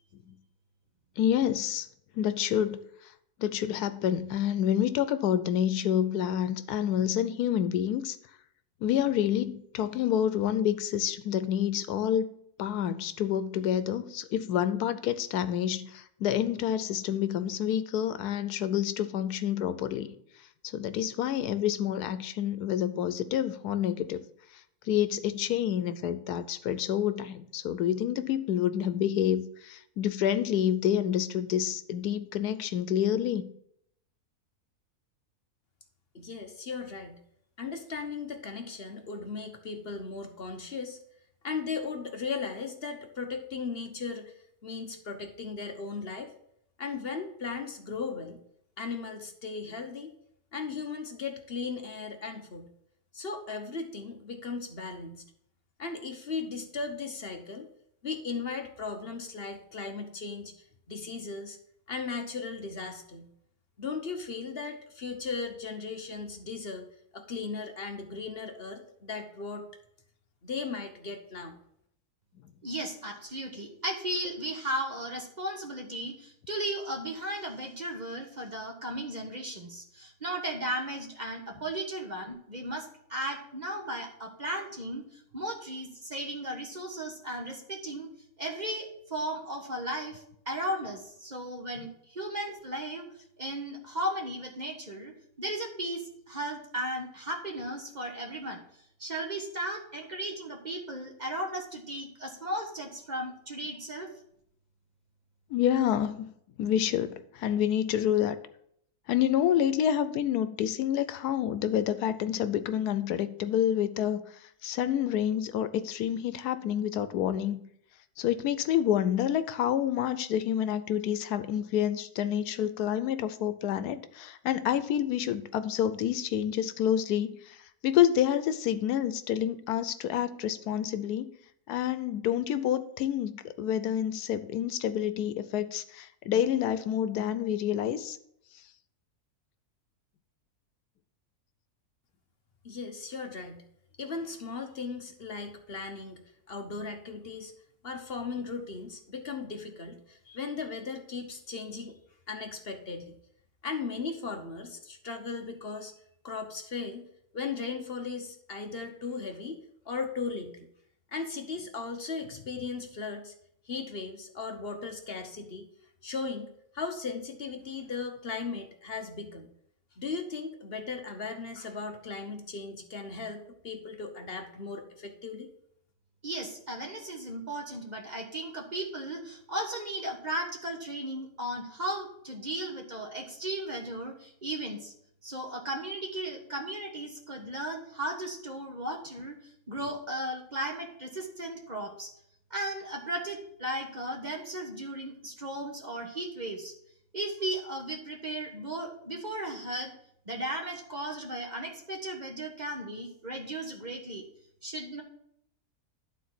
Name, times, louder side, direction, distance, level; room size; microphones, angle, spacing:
voice 1, 1.2-1.9 2.1-3.1 3.4-8.2 8.8-12.3 12.6-20.1 20.6-24.2 24.9-33.4 105.5-106.3 106.6-108.4 109.1-117.6 118.2-127.6 127.8-131.3 131.7-138.2, left 10 dB, 85° left, 1.2 m, -28 dB
voice 2, 36.1-37.2 37.6-41.0 41.4-44.3 44.6-46.3 46.8-48.4 48.8-50.2 50.5-52.7 53.1-55.2 55.8-57.7 58.0-61.6 61.9-63.3 63.8-66.9 67.1-69.7 70.4-71.6 142.6-143.6 144.0-146.2 146.5-147.5 147.8-152.0 152.3-153.2 153.6-155.9 156.2-157.1 157.3-160.7 161.1-163.3 163.6-165.7 166.0-169.5 170.0-175.5, left 4 dB, 45° left, 1.0 m, -37 dB
voice 3, 72.6-88.1 88.4-93.1 93.4-95.1 95.4-98.6 99.0-104.1 176.2-184.9 185.2-192.1 192.5-196.7 197.1-199.9 200.2-204.2 204.6-205.0, right 1 dB, 30° right, 1.2 m, -36 dB
11.5 x 4.1 x 5.9 m
omnidirectional pair, 1.6 m